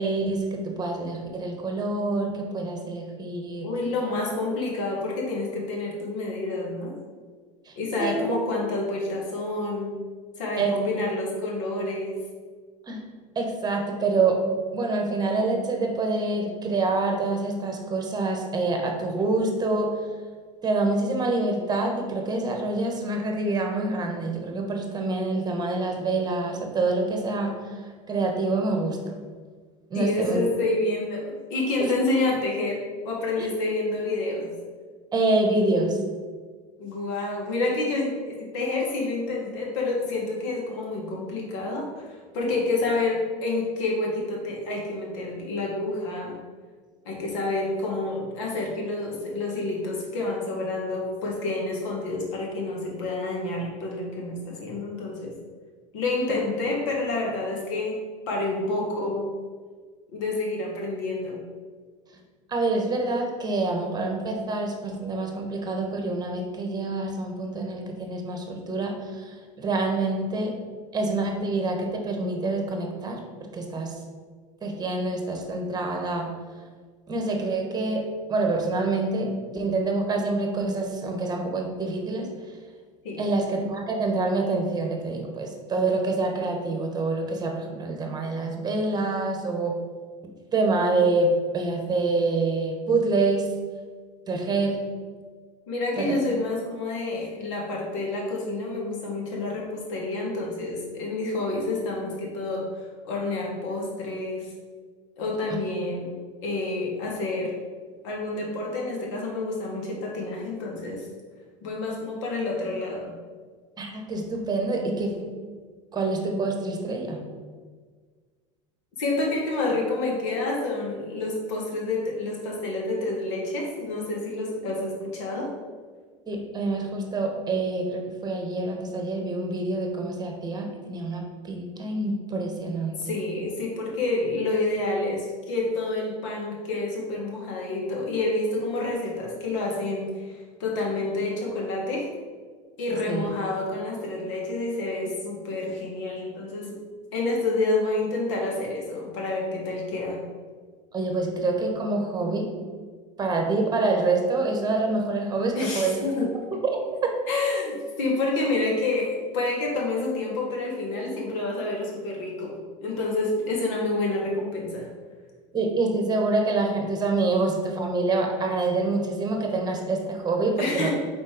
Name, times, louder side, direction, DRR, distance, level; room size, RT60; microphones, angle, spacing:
voice 1, 0.0-3.7 7.7-7.8 8.0-8.4 10.6-10.8 12.9-13.0 13.3-14.5 14.7-20.0 20.6-27.8 28.1-29.0 29.9-30.4 31.8-31.9 33.4-33.5 35.1-36.0 62.5-70.6 70.9-74.0 74.6-76.3 77.1-82.3 83.2-89.8 90.5-93.5 94.3-94.8 96.0-96.1 105.5-105.6 113.8-115.3 115.9-117.3 126.3-133.0 143.1-143.3 150.9-152.5 153.2-156.0 156.7-157.1 165.5-170.9, right 3 dB, 25° right, 3 dB, 1.2 m, -26 dB
voice 2, 3.6-6.9 7.7-9.9 10.4-12.1 29.9-32.8 33.0-34.5 36.8-42.0 42.3-46.3 47.0-55.4 55.9-58.0 58.3-59.3 60.1-61.4 83.0-83.2 95.7-102.7 103.0-104.5 105.2-106.1 106.4-107.5 108.0-111.1 111.6-113.1 119.0-125.5 133.0-140.3 140.6-142.1 142.8-146.7 147.1-150.2 155.5-156.3 157.3-162.5 162.8-164.9 170.6-170.9, left 2 dB, 75° left, -1 dB, 1.7 m, -28 dB
4.3 x 4.3 x 5.0 m, 1.5 s
supercardioid pair, 95°, 16 cm